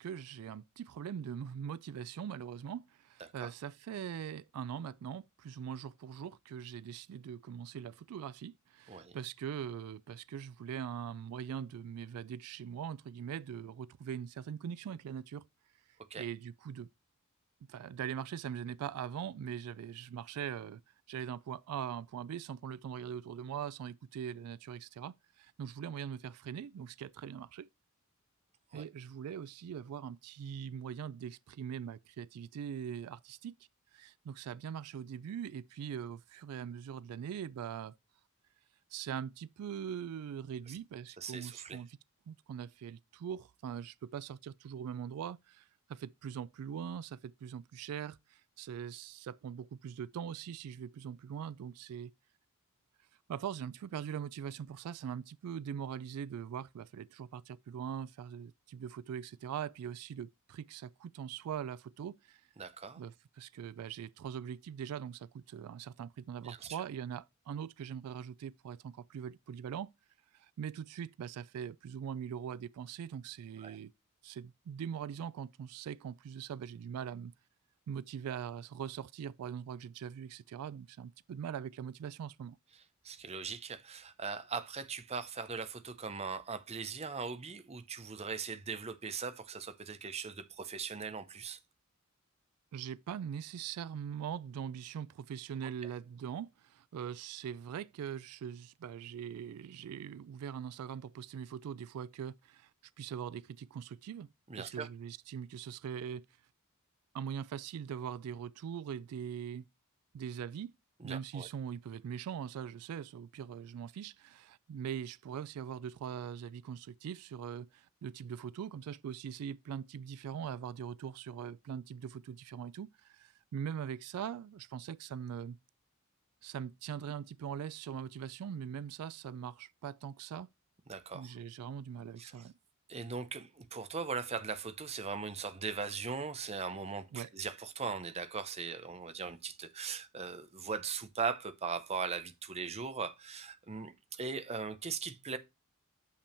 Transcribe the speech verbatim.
que j'ai un petit problème de mo motivation malheureusement. Heu, D'accord. ça fait un an maintenant, plus ou moins jour pour jour, que j'ai décidé de commencer la photographie Oui. parce que, heu, parce que je voulais un moyen de «m'évader de chez moi» entre guillemets, de retrouver une certaine connexion avec la nature OK. et du coup de enfin d'aller marcher ça me gênait pas avant, mais j'avais je marchais, heu, j'allais d'un point A à un point B sans prendre le temps de regarder autour de moi, sans écouter la nature et cetera. Donc je voulais un moyen de me faire freiner, donc ce qui a très bien marché et Oui. je voulais aussi avoir un petit moyen d'exprimer ma créativité artistique. Donc ça a bien marché au début et puis, heu, au fur et à mesure de l'année, bah, c'est un petit peu Ça s réduit parce ça s'est qu'on se rend essoufflé. vite compte qu'on a fait le tour. Enfin, je peux pas sortir toujours au même endroit. Ça fait de plus en plus loin, ça fait de plus en plus cher. C'est ça prend beaucoup plus de temps aussi si je vais de plus en plus loin, donc c'est à force, j'ai un petit peu perdu la motivation pour ça. Ça m'a un petit peu démoralisé de voir qu'il bah, fallait toujours partir plus loin, faire ce type de photos et cetera et puis il y a aussi le prix que ça coûte en soi la photo. D'accord. Bah, f parce que, bah, j'ai trois objectifs déjà donc ça coûte, heu, un certain prix d'en avoir Bien sûr. trois. Il y en a un autre que j'aimerais rajouter pour être encore plus vali polyvalent. Mais tout de suite, bah, ça fait plus ou moins mille euros à dépenser donc Ouais. c'est c'est démoralisant quand on sait qu'en plus de ça, bah, j'ai du mal à me motiver à s ressortir pour aller dans des endroits que j'ai déjà vus et cetera donc j'ai un petit peu de mal avec la motivation en ce moment. Ce qui est logique. Heu, après tu pars faire de la photo comme un un plaisir, un hobby ou tu voudrais essayer de développer ça pour que ça soit peut-être quelque chose de professionnel en plus? J'ai pas nécessairement d'ambition professionnelle OK. là-dedans. Heu, c'est vrai que je s bah, j'ai j'ai ouvert un Instagram pour poster mes photos des fois que je puisse avoir des critiques constructives Bien parce que sûr. j'estime que ce serait un moyen facile d'avoir des retours et des des avis, Bien, même s'ils ouais. sont ils peuvent être méchants, hein, ça je sais, ça au pire, heu, je m'en fiche. Mais je pourrais aussi avoir deux-trois avis constructifs sur, heu, le type de photo. Comme ça, je peux aussi essayer plein de types différents et avoir des retours sur, heu, plein de types de photos différents et tout. Mais même avec ça, je pensais que ça me ça me tiendrait un petit peu en laisse sur ma motivation, mais même ça, ça marche pas tant que ça. Donc D'accord. j'ai j'ai vraiment du mal avec ça, ouais. Et donc, pour toi, voilà, faire de la photo, c'est vraiment une sorte d'évasion, c'est un moment de Ouais. plaisir pour toi, on est d'accord? C'est, on va dire une petite, heu, voie de soupape par rapport à la vie de tous les jours. Mmh et heu, qu'est-ce qui te plaît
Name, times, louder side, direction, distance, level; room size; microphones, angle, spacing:
voice 1, 0.0-15.4 16.1-16.9 17.7-20.8 21.1-27.7 28.7-33.5 33.9-38.0 38.9-42.0 42.3-52.1 53.3-62.4 63.0-69.9 70.3-73.9 74.2-77.3 77.9-82.6 92.7-102.7 103.0-104.3 104.6-106.2 107.1-109.6 110.1-110.7 111.0-125.6 126.4-130.5 131.1-132.5 137.1-137.3, right 8 dB, 90° right, 0.3 m, -42 dB
voice 2, 41.2-41.8 62.6-63.0 66.4-66.8 73.6-73.8 83.0-91.6 104.5-104.9 111.0-111.5 130.9-131.3 132.2-132.3 132.9-145.4, right 5 dB, 30° right, 0.6 m, -39 dB
6.9 x 5.7 x 4.3 m
head